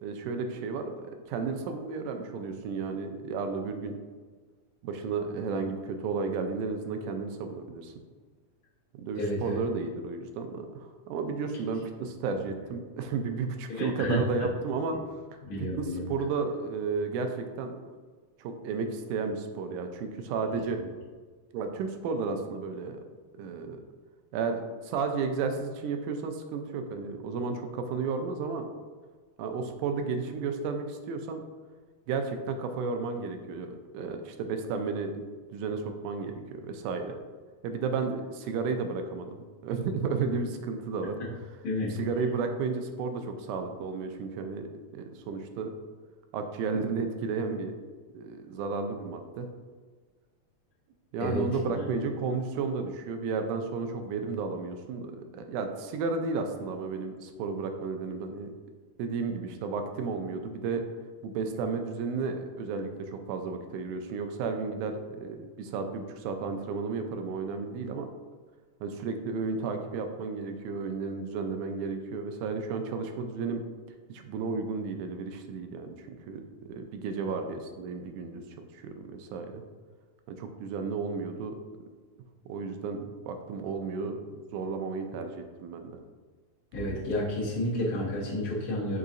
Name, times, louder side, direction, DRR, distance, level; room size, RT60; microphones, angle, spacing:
voice 1, 0.0-4.0 4.8-7.9 9.0-15.0 15.3-17.7 18.4-20.8 21.5-23.0 23.4-23.8 24.3-28.7 29.4-31.4 32.1-35.2 35.5-37.2 37.6-41.2 41.9-44.7 44.9-45.8 46.3-47.7 48.1-49.5 51.1-58.5 59.0-60.8 61.2-68.1 68.8-73.6 74.1-78.4 78.7-79.6 80.3-81.6 82.5-83.0 83.3-84.2 84.5-85.9, right 4 dB, 85° right, 6 dB, 2.0 m, -33 dB
voice 2, 9.1-9.6 13.7-14.2 15.4-16.1 20.8-20.9 41.6-41.9 51.2-51.9 86.7-89.0, left 1 dB, 55° left, -7 dB, 1.6 m, -31 dB
5.4 x 3.9 x 2.5 m, 1.4 s
omnidirectional pair, 3.6 m